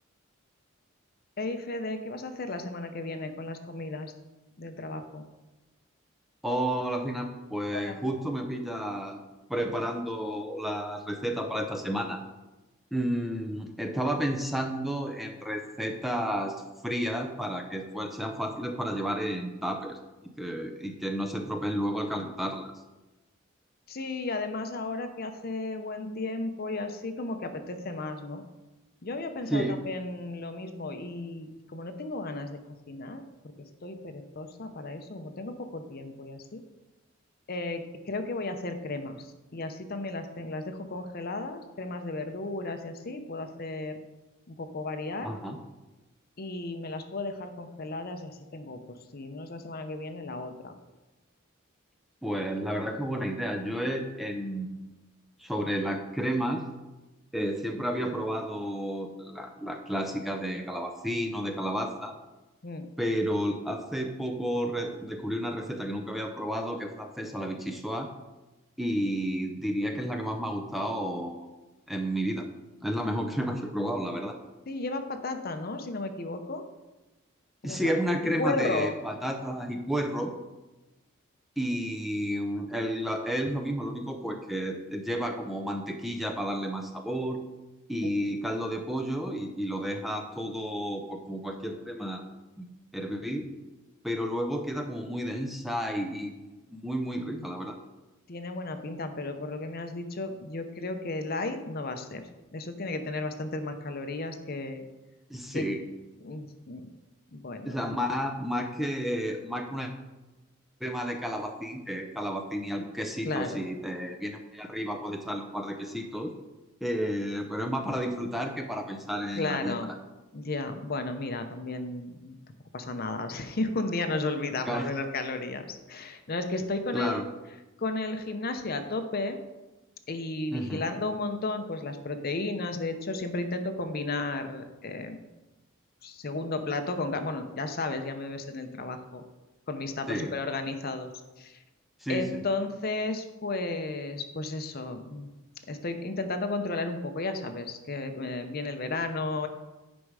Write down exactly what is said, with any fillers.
Hey Fede, ¿qué vas a hacer la semana que viene con las comidas del trabajo? Hola, Fina. Pues justo me pilla preparando las recetas para esta semana. Mm, estaba pensando en recetas frías para que fue- sean fáciles para llevar en tuppers y que, y que no se estropeen luego al calentarlas. Sí, y además ahora que hace buen tiempo y así como que apetece más, ¿no? Yo había pensado Sí. también lo mismo y, y como no tengo ganas de cocinar, porque estoy perezosa para eso, como tengo poco tiempo y así, eh, creo que voy a hacer cremas y así también las, ten- las dejo congeladas, cremas de verduras y así, puedo hacer un poco variar Ajá. y me las puedo dejar congeladas y así tengo, pues si no es la semana que viene, la otra. Pues la verdad es que es buena idea. Yo he- en, sobre las cremas eh, siempre había probado la- las clásicas de calabacín o de calabaza. Mm. Pero hace poco re- descubrí una receta que nunca había probado, que es francesa, la vichyssoise, y diría que es la que más me ha gustado en mi vida. Es la mejor crema que he probado, la verdad. Sí, lleva patata, ¿no? Si no me equivoco. ¿O Sí, es no? una Y crema de puerro. patatas y puerro, y el- la- es lo mismo, lo único pues que lleva como mantequilla para darle más sabor y caldo de pollo y, y lo dejas todo pues, como cualquier crema hervir, pero luego queda como muy densa y, y muy, muy rica, la verdad. Tiene buena pinta, pero por lo que me has dicho, yo creo que light no va a ser. Eso tiene que tener bastantes más calorías que, que... Sí, mm, o Bueno, sea, más, más que, más que una crema de calabacín, que es calabacín y algún quesito, claro. si te viene muy arriba puedes echarle un par de quesitos, eh, pero es más para disfrutar que para pensar en la Claro, dieta. ya. Bueno, mira, también tampoco pasa nada. Si un día nos olvidamos de las calorías. No, es que estoy con el, Claro. con el gimnasio a tope y Ujú. vigilando un montón, pues las proteínas. De hecho, siempre intento combinar eh, segundo plato con, ca- bueno, ya sabes, ya me ves en el trabajo con mis tuppers súper Sí, organizados. sí, sí. Entonces, pues, pues eso, estoy intentando controlar un poco, ya sabes, que me- viene el verano.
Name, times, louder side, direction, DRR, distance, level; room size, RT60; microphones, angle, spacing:
voice 1, 1.4-4.1 4.6-5.2 7.7-8.0 23.9-28.4 29.0-33.2 33.6-36.6 37.5-39.3 39.5-44.0 44.5-45.3 46.4-50.7 62.6-62.9 74.7-76.6 77.6-77.8 78.4-78.9 88.0-88.1 97.3-97.4 98.3-102.2 102.5-104.9 105.5-105.6 106.2-106.9 107.3-107.8 113.2-113.6 119.3-119.9 120.3-122.4 122.7-127.2 127.8-129.4 130.1-135.2 136.0-139.2 139.7-141.1 141.4-141.6 142.1-145.3 145.7-149.5, left 2 dB, 45° left, 8 dB, 0.7 m, -34 dB
voice 2, 6.4-9.2 9.5-12.2 12.9-16.6 16.8-20.0 20.4-22.7 29.5-29.7 45.2-45.6 52.2-54.9 55.4-56.6 57.3-62.1 63.0-68.1 68.8-71.5 71.9-72.5 72.8-74.4 77.6-80.3 81.6-87.4 87.9-92.3 92.6-92.7 92.9-93.5 94.0-97.8 105.3-105.8 107.6-109.9 110.8-116.3 116.8-119.8 124.6-124.9 126.9-127.3 130.5-130.9 140.1-140.3 142.0-142.4, equal, ahead, 3 dB, 0.6 m, -31 dB
9.7 x 5.3 x 4.8 m, 1.1 s
head